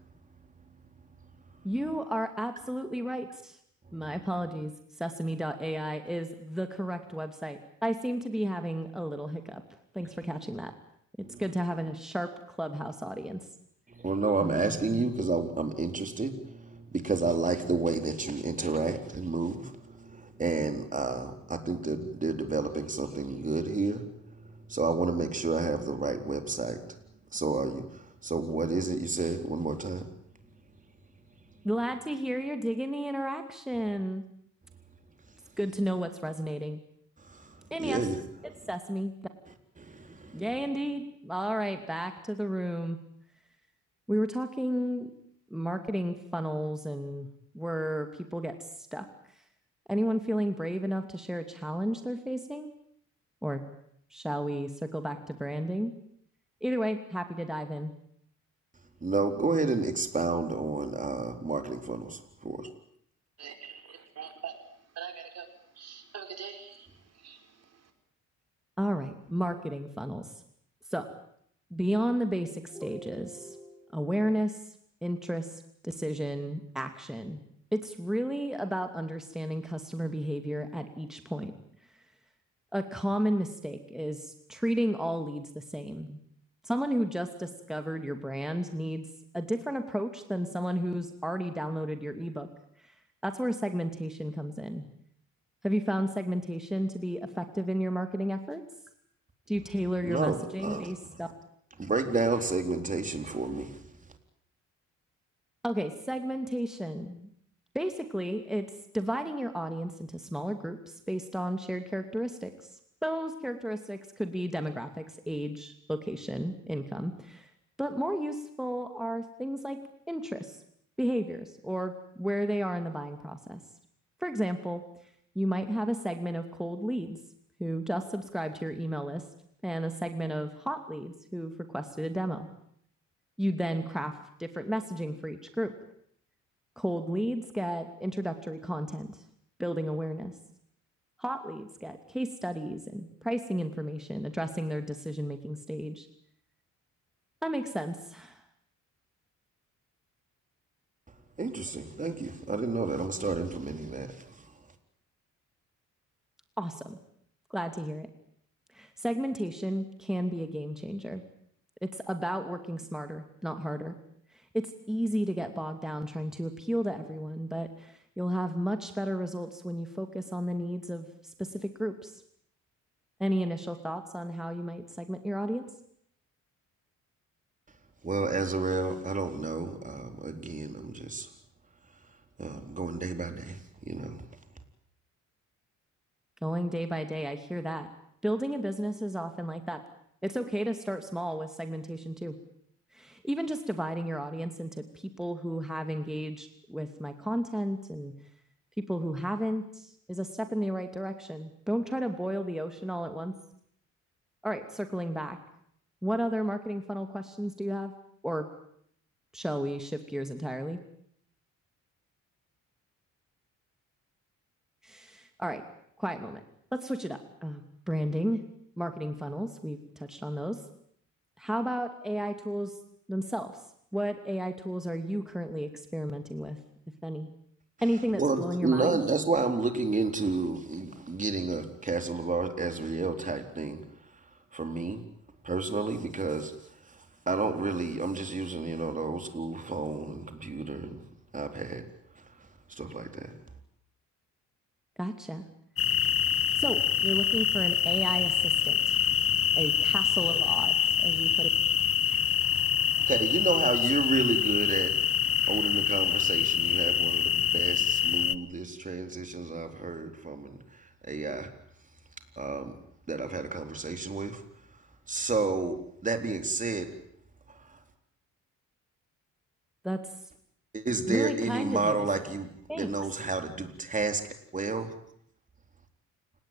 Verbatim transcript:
You are absolutely right. My apologies. Sesame dot A I is the correct website. I seem to be having a little hiccup. Thanks for catching that. It's good to have a sharp Clubhouse audience. Well, no, I'm asking you because I'm interested, because I like the way that you interact and move. And uh, I think that they're developing something good here. So I want to make sure I have the right website. So are you? So what is it you said? One more time. Glad to hear you're digging the interaction. It's good to know what's resonating. And yes, yeah. It's Sesame. Yay, indeed. All right, back to the room. We were talking marketing funnels and where people get stuck. Anyone feeling brave enough to share a challenge they're facing? Or shall we circle back to branding? Either way, happy to dive in. No, go ahead and expound on uh, marketing funnels for us. But I gotta go. Have a good day. All right, marketing funnels. So, beyond the basic stages, awareness, interest, decision, action. It's really about understanding customer behavior at each point. A common mistake is treating all leads the same. Someone who just discovered your brand needs a different approach than someone who's already downloaded your ebook. That's where segmentation comes in. Have you found segmentation to be effective in your marketing efforts? Do you tailor your no, messaging uh, based on... Break down segmentation for me. Okay, segmentation. Basically, it's dividing your audience into smaller groups based on shared characteristics. Those characteristics could be demographics, age, location, income, but more useful are things like interests, behaviors, or where they are in the buying process. For example, you might have a segment of cold leads who just subscribed to your email list and a segment of hot leads who've requested a demo. You then craft different messaging for each group. Cold leads get introductory content, building awareness. Hot leads get case studies and pricing information addressing their decision-making stage. That makes sense. Interesting. Thank you. I didn't know that. I'm going to start implementing that. Awesome. Glad to hear it. Segmentation can be a game changer. It's about working smarter, not harder. It's easy to get bogged down trying to appeal to everyone, but you'll have much better results when you focus on the needs of specific groups. Any initial thoughts on how you might segment your audience? Well, Azarel, I don't know. Um, again, I'm just uh, going day by day, you know. Going day by day, I hear that. Building a business is often like that. It's okay to start small with segmentation too. Even just dividing your audience into people who have engaged with my content and people who haven't is a step in the right direction. Don't try to boil the ocean all at once. All right, circling back. What other marketing funnel questions do you have? Or shall we shift gears entirely? All right, quiet moment. Let's switch it up. Uh, branding, marketing funnels, we've touched on those. How about A I tools themselves? What A I tools are you currently experimenting with, if any? Anything that's well, blowing your none. mind? That's why I'm looking into getting a Castle of Azrael type thing for me personally, because I don't really, I'm just using, you know, the old school phone and computer and iPad, stuff like that. Gotcha. So you're looking for an A I assistant, a castle of odds, as you put it. Okay, you know how you're really good at holding the conversation. You have one of the best, smoothest transitions I've heard from an A I um, that I've had a conversation with. So that being said, that's is there really any model like you that knows how to do tasks well?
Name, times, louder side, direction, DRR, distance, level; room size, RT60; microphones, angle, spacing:
voice 1, 1.6-3.6 3.9-9.6 9.9-10.7 11.4-13.5 14.4-15.1 31.6-34.2 35.6-36.8 37.7-38.0 38.4-39.1 40.3-43.0 44.1-45.1 45.5-47.3 47.5-49.1 49.9-52.7 53.4-53.6 54.1-55.9 56.6-57.9 68.8-70.3 70.9-71.1 71.7-74.7 75.0-77.4 77.7-81.5 82.7-86.2 86.6-89.1 89.3-92.5 92.8-92.9 93.2-94.8 95.6-98.6 99.5-101.3 105.6-107.3 107.7-108.6 108.9-112.7 113.0-117.5 117.8-119.8 120.1-120.6 121.0-121.9 122.2-123.6 124.2-124.8 125.3-127.2 127.6-129.2 129.6-132.5 133.4-135.7 136.8-139.2 139.6-140.3 141.2-146.1 147.4-148.4 156.6-157.0 157.5-158.1 158.7-161.2 161.8-163.9 164.5-172.2 173.2-175.6 186.4-187.9 188.2-189.8 190.2-192.4 192.9-198.1 198.9-203.3 204.4-205.4 206.0-207.9 208.2-208.5 209.3-210.8 214.8-215.6 216.0-216.4 216.7-218.4 218.8-220.6 221.4-222.8 223.1-223.6 223.9-226.6 227.0-227.3 227.8-228.9 245.0-245.4 246.0-246.1 246.6-249.0 249.6-250.7 251.0-251.5 269.8-270.1 271.1-272.0 272.7-272.9, equal, ahead, 6 dB, 2.7 m, -33 dB
voice 2, 13.9-24.0 24.3-26.8 27.3-30.0 37.2-38.2 39.8-40.4 59.0-62.7 100.1-100.9 101.8-103.8 151.4-154.5 178.0-181.3 182.4-184.2 228.2-233.8 234.5-235.0 235.4-236.5 236.9-241.0 241.3-241.9 242.2-242.3 242.7-243.3 253.0-255.1 255.4-261.5 262.4-262.7 263.1-264.4 265.1-265.8 266.0-266.9 267.5-267.8 270.7-272.5 272.7-274.2 274.5-274.9, right 3 dB, 25° right, 7 dB, 4.1 m, -31 dB
voice 3, 63.4-67.9, right 7 dB, 55° right, 7 dB, 5.1 m, -44 dB
sound 1, 245.8-258.4, left 9 dB, 50° left, 1.1 m, -25 dB
29.5 x 18.5 x 9.2 m, 0.67 s
cardioid pair, 90°, 30 cm